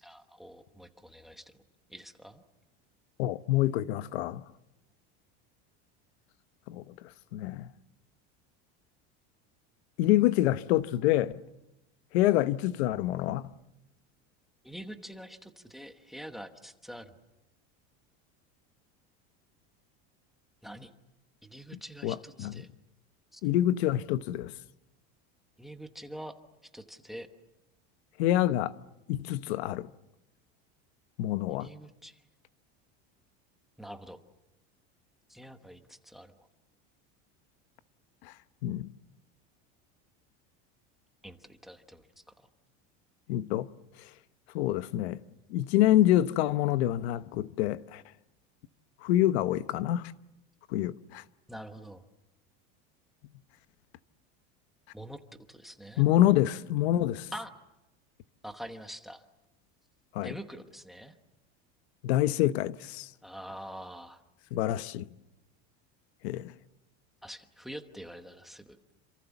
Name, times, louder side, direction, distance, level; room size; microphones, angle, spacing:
voice 1, 0.0-1.5 1.9-2.4 14.6-17.1 20.6-20.9 21.4-22.7 23.3-23.4 25.6-26.3 26.7-27.3 31.5-32.1 33.8-34.2 35.3-36.3 41.2-42.0 51.5-52.0 54.9-55.2 55.5-56.1 57.3-57.5 58.4-59.2 60.2-61.1 63.2-64.2 67.2-68.8, equal, ahead, 1.0 m, -45 dB
voice 2, 3.2-4.4 6.7-7.7 10.0-11.3 12.1-13.5 22.0-22.6 23.4-24.5 28.2-28.7 29.1-29.9 31.2-31.7 38.2-38.3 38.6-38.9 43.3-43.7 44.0-44.1 44.5-45.2 45.5-48.0 49.0-50.1 50.7-51.2 56.0-57.3 60.1-60.4 62.0-63.1 64.5-65.1 66.2-66.5, left 14 dB, 90° left, 1.1 m, -27 dB
28.0 x 26.5 x 7.1 m
cardioid pair, 175°, 31 cm